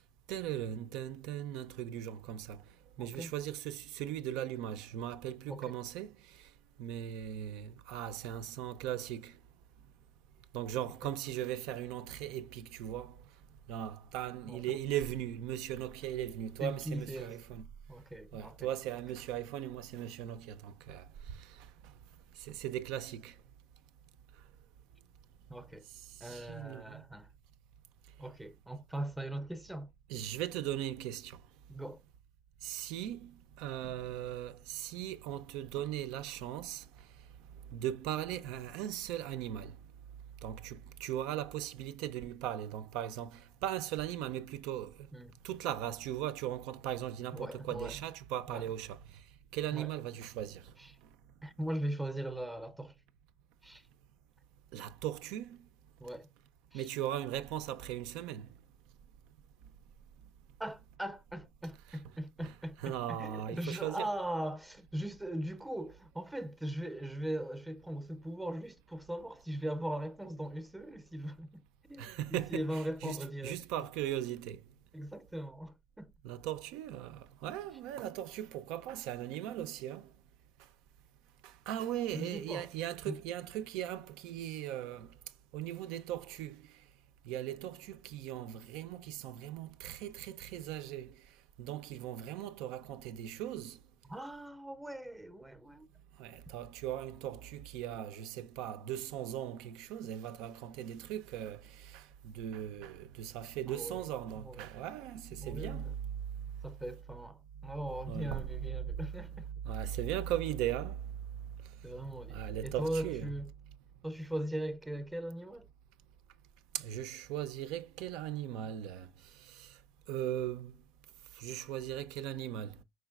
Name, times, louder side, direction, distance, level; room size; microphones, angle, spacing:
voice 1, 0.3-2.6 3.0-6.1 6.8-9.3 10.5-13.1 13.7-17.6 18.3-21.0 22.5-23.3 26.2-27.0 30.1-31.4 32.6-36.8 37.7-39.8 40.4-44.9 45.4-49.0 49.5-50.6 54.7-55.6 56.7-58.5 62.4-62.5 62.8-64.1 72.0-73.2 73.4-74.6 76.2-80.0 81.7-85.1 85.5-86.6 87.3-91.1 91.6-93.8 96.2-101.6 101.9-102.0 102.3-105.9 108.1-108.5 109.6-111.0 112.3-113.3 116.7-119.1 120.1-120.7 121.4-122.8, right 11 dB, 75° right, 0.4 m, -38 dB
voice 2, 3.0-3.3 5.5-5.8 10.8-10.9 14.5-14.8 16.6-17.4 17.9-18.7 25.5-25.9 26.2-27.3 28.2-29.9 31.7-32.0 45.1-45.4 47.3-48.0 48.5-48.7 49.7-49.9 50.8-51.0 51.4-53.0 53.6-53.9 56.0-56.3 56.7-56.9 60.6-73.9 74.9-76.1 82.1-82.7 83.0-83.2 94.0-95.9 103.7-104.1 104.4-105.0 105.4-105.9 106.6-109.5 111.8-113.5 114.0-115.7, right 1 dB, 5° right, 0.6 m, -40 dB
5.0 x 3.1 x 2.3 m
supercardioid pair, 105°, 0 cm